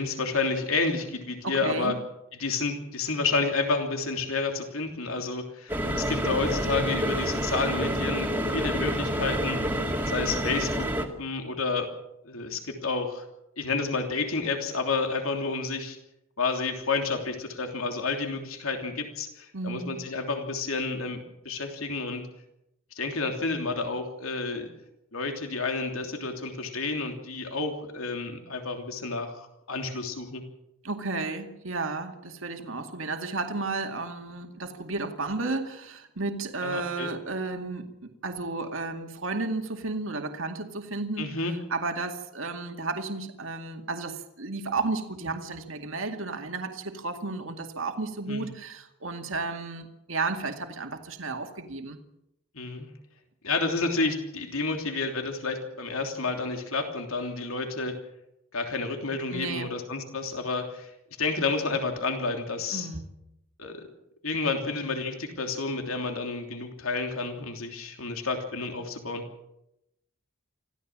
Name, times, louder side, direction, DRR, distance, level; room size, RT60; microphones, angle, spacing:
voice 1, 0.0-1.9 2.4-11.9 12.2-13.2 13.6-16.0 16.4-21.2 21.4-22.2 22.9-24.7 25.1-30.4 36.6-37.1 41.2-41.5 48.3-48.4 52.5-52.9 53.4-57.9 58.5-60.9 61.2-62.9 63.6-63.9 64.2-69.2, left 3 dB, 80° left, 4 dB, 3.1 m, -30 dB
voice 2, 1.4-2.0 19.5-20.0 30.8-41.3 41.7-52.0 59.3-59.7 62.7-63.1, right 3 dB, 70° right, 4 dB, 2.2 m, -33 dB
sound 1, 5.7-11.1, equal, 10° right, 2.1 m, -28 dB
26.0 x 15.5 x 7.4 m, 0.84 s
head